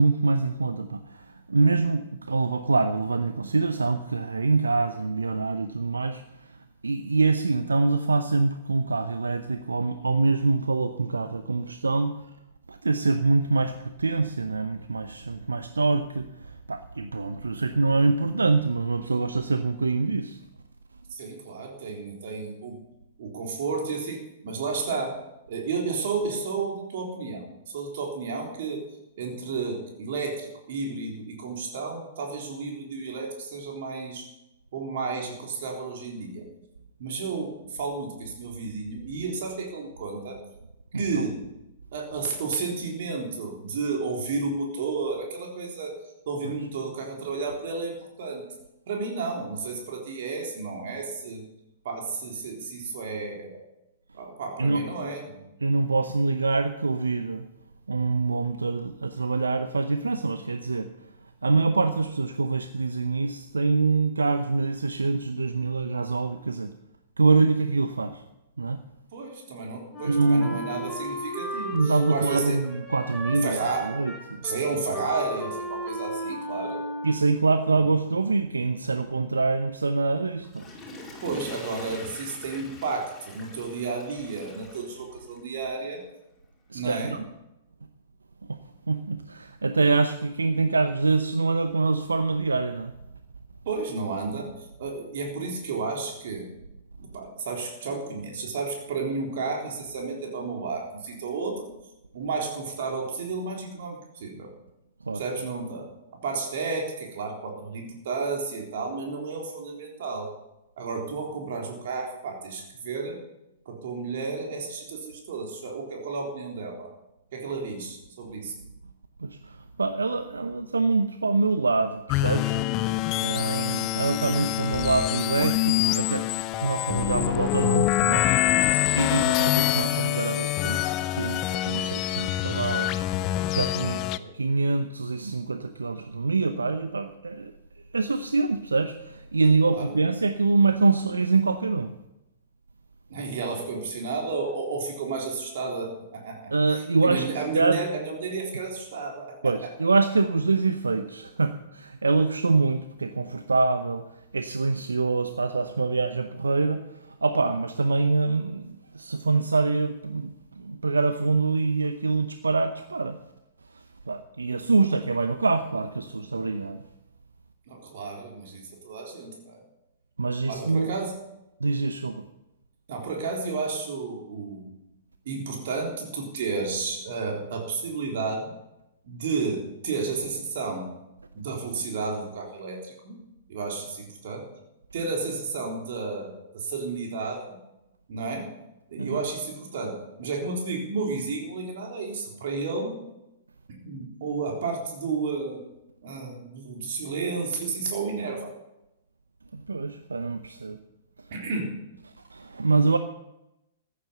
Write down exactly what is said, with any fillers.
muito mais em conta, pá. Mesmo, claro, levando em consideração que é em casa, no meu horário e tudo mais, e, e é assim, estamos a falar sempre com um carro elétrico ao, ao mesmo valor que um carro a combustão, vai ter sempre muito mais potência, né? muito, mais, muito mais torque, pá, e pronto, eu sei que não é importante, mas uma pessoa gosta sempre um bocadinho disso. Sim, claro, tem, tem o, o conforto e assim, mas lá está, eu, eu, sou, eu sou da tua opinião, sou da tua opinião que entre elétrico, híbrido e combustão, talvez o híbrido e o elétrico seja mais ou mais aconselhável hoje em dia. Mas eu falo muito com esse meu vizinho e ele sabe o que é que ele me conta? Que a, a, o sentimento de ouvir o motor, aquela coisa de ouvir o motor do carro a trabalhar, para ele é importante. Para mim não, não sei se para ti é, se não é, se, pá, se, se, se isso é... Pá, para eu mim não, não é. Eu não posso negar que ouvir um bom motor a trabalhar faz diferença, mas quer dizer, a maior parte das pessoas que eu vejo que dizem isso têm carros mil e seiscentos, dois mil a gasóleo, quer dizer, que barulho que aquilo faz, não é? Pois, também não, pois, também não é nada significativo. Vai fazer quatro mil. Ferrari, isso aí é um Ferrari, uma coisa assim, claro. Isso aí, claro, que dá gosto de ouvir, quem disser o contrário não precisa nada disto. Pois, agora, se isso tem impacto no teu dia a dia, na tua deslocação diária, não é? Até acho que quem tem carros desses não anda com eles de forma diária, não é? Pois, não anda. E é por isso que eu acho que, pá, sabes, já o conheces, já sabes que para mim um carro, essencialmente, é para molar de um sítio ao outro, o mais confortável possível e o mais económico possível. Claro. Percebes? Não, a parte estética, claro, pode ter importância e tal, mas não é o fundamental. Agora, tu ao comprares um carro, pá, tens que ver com a tua mulher essas situações todas. Qual é a opinião dela? O que é que ela diz sobre isso? Pois. Pá, ela, ela está muito para o meu lado. Ela está muito para o lado. quinhentos e cinquenta quilómetros por dia, pá, pá, é, é suficiente, percebes? E a nível de potência aquilo mete um sorriso em qualquer um. E ela ficou impressionada ou, ou ficou mais assustada? Uh, eu acho a, minha mulher, a minha mulher ia ficar assustada. Pois, eu acho que teve os dois efeitos. Ela gostou muito porque é confortável, é silencioso, faz-se uma viagem porreira. Opa, mas também, se for necessário pegar a fundo e aquilo disparar, dispara. E assusta, quem vai no carro, claro que assusta, obrigado. Não, claro, mas isso é toda a gente, não é? Mas isso... Ah, por acaso... Diz isso. Não, por acaso eu acho importante tu teres uh, a possibilidade de teres a sensação da velocidade do carro elétrico, eu acho isso importante, ter a sensação da, da serenidade, não é? Eu acho isso importante. Mas é como eu te digo, o meu vizinho não liga nada a isso. Para ele, ou a parte do, uh, uh, do, do silêncio, assim, só o enerva. Pois, pá, não percebo. Mas eu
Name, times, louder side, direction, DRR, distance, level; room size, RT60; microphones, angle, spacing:
voice 1, 0.0-12.1 12.7-20.4 40.9-41.2 46.4-46.5 54.6-54.8 55.6-57.5 57.9-60.9 61.4-66.7 67.2-68.2 68.6-68.8 70.0-70.6 71.7-74.4 77.0-80.7 86.7-87.2 88.5-88.6 88.9-92.9 105.0-105.2 119.2-122.7 123.2-126.3 126.6-128.3 128.6-130.8 131.1-134.0 134.3-137.5 137.9-141.9 146.5-147.3 147.5-147.8 149.4-163.2 163.7-166.8 170.2-170.9 171.6-172.3 189.0-189.2 199.5-200.8 202.3-203.0, right 3 dB, 80° right, 10 dB, 0.7 m, -25 dB
voice 2, 21.1-22.8 23.2-25.2 25.5-28.8 29.2-34.3 34.7-36.5 37.0-40.4 40.9-41.4 41.9-46.0 46.3-48.5 48.9-51.4 51.8-53.6 54.1-55.4 69.1-72.6 73.3-74.0 74.4-76.8 81.2-86.0 86.7-87.2 93.7-94.5 94.8-96.5 97.0-101.7 102.1-104.5 105.1-105.9 106.2-110.3 110.8-113.2 113.7-116.9 117.3-118.5 123.1-123.4 129.1-129.4 133.8-134.3 139.7-140.0 143.1-146.5 147.0-149.4 167.7-169.6 170.5-171.1 172.9-174.7 175.3-178.5 179.0-180.9 181.3-183.2 183.5-184.5 184.9-187.6 188.1-188.5 188.9-193.0 193.8-195.6 196.0-198.5 201.3-201.7, right 4 dB, 55° right, 0 dB, 3.8 m, -32 dB
Wind instrument woodwind instrument, 69.9-77.5, right 1 dB, 10° right, 3.4 m, -35 dB
Water / Toilet flush, 80.3-85.6 86.1-86.2, left 1 dB, 15° left, 5.1 m, -44 dB
sound 1, 122.1-134.2, left 15 dB, 35° left, 0.5 m, -25 dB
14.5 x 10.0 x 6.9 m, 0.90 s
figure-of-eight pair, 110°, 0 cm